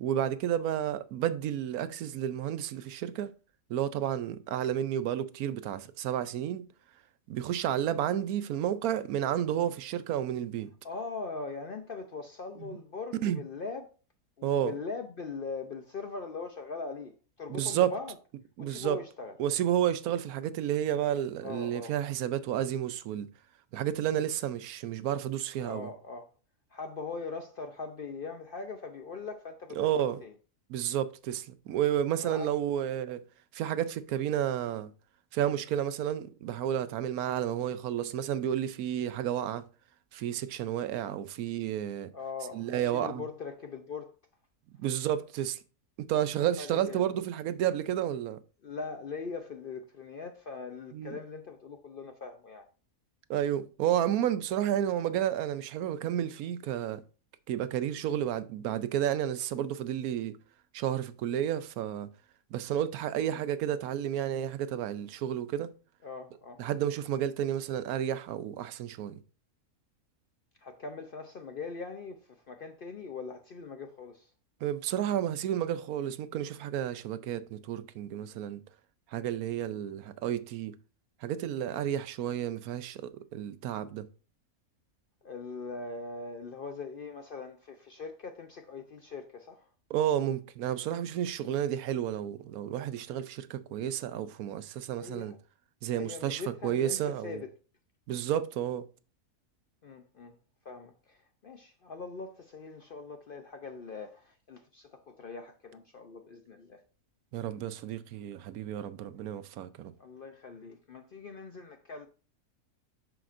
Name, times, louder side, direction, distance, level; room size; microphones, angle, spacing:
voice 1, 0.0-3.3 3.7-6.7 7.3-10.7 12.6-12.8 13.2-13.4 14.4-14.7 17.5-17.9 18.6-19.0 19.4-23.3 23.7-25.9 29.8-30.2 30.7-33.2 33.5-34.9 35.3-39.6 40.1-42.1 42.5-43.2 44.8-45.6 46.1-48.4 50.9-51.2 53.3-57.0 57.5-60.3 60.7-62.1 62.5-65.7 66.6-69.2 74.6-78.6 79.1-80.7 81.2-84.1 89.9-95.3 95.8-97.4 98.1-98.8 107.3-109.9, right 10 dB, 80° right, 1.0 m, -31 dB
voice 2, 10.8-13.9 14.4-17.1 17.4-18.1 18.6-19.4 21.4-22.0 25.6-26.3 26.7-30.3 32.2-32.6 42.1-44.2 46.6-47.0 48.6-52.7 63.3-63.4 66.0-66.6 70.6-74.3 85.2-89.7 95.0-95.4 95.9-97.5 99.8-100.4 100.6-106.8 110.0-112.1, left 4 dB, 55° left, 0.6 m, -41 dB
12.0 x 5.0 x 2.5 m
omnidirectional pair, 1.6 m